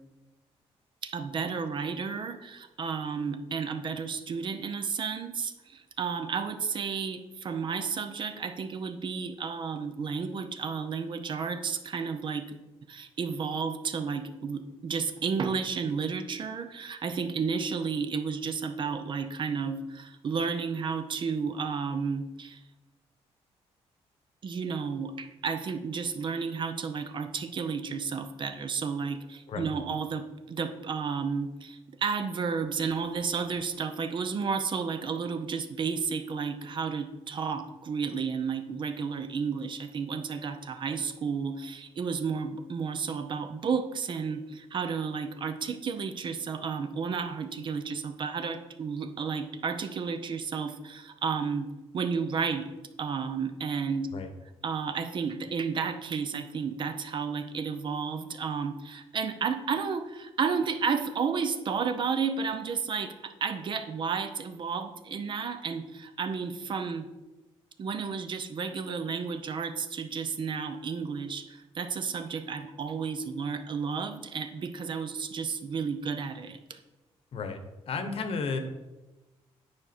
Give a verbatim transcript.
a better writer um, and a better student in a sense. Um, I would say for my subject, I think it would be um, language, uh, language arts, kind of like evolved to like l- just English and literature. I think initially it was just about like kind of learning how to um, you know, I think just learning how to like articulate yourself better. So like, you Right. know, all the the um adverbs and all this other stuff. Like it was more so like a little just basic like how to talk really and like regular English. I think once I got to high school, it was more more so about books and how to like articulate yourself um well not articulate yourself, but how to art- like articulate yourself um when you write um and Right. uh, I think th- in that case, I think that's how like it evolved. Um, and I, I don't, I don't think I've always thought about it, but I'm just like I I get why it's evolved in that. And I mean, from when it was just regular language arts to just now English, that's a subject I've always learned loved, and because I was just really good at it. Right. I'm kind of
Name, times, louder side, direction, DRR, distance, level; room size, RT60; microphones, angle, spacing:
voice 1, 1.0-12.5 12.9-22.6 24.4-52.7 53.0-54.1 54.6-67.1 67.8-76.8, right 5 dB, 45° right, 8 dB, 0.7 m, -32 dB
voice 2, 77.3-78.6, left 4 dB, 60° left, 8 dB, 1.0 m, -33 dB
9.6 x 5.0 x 4.3 m, 1.1 s
cardioid pair, 120°, 11 cm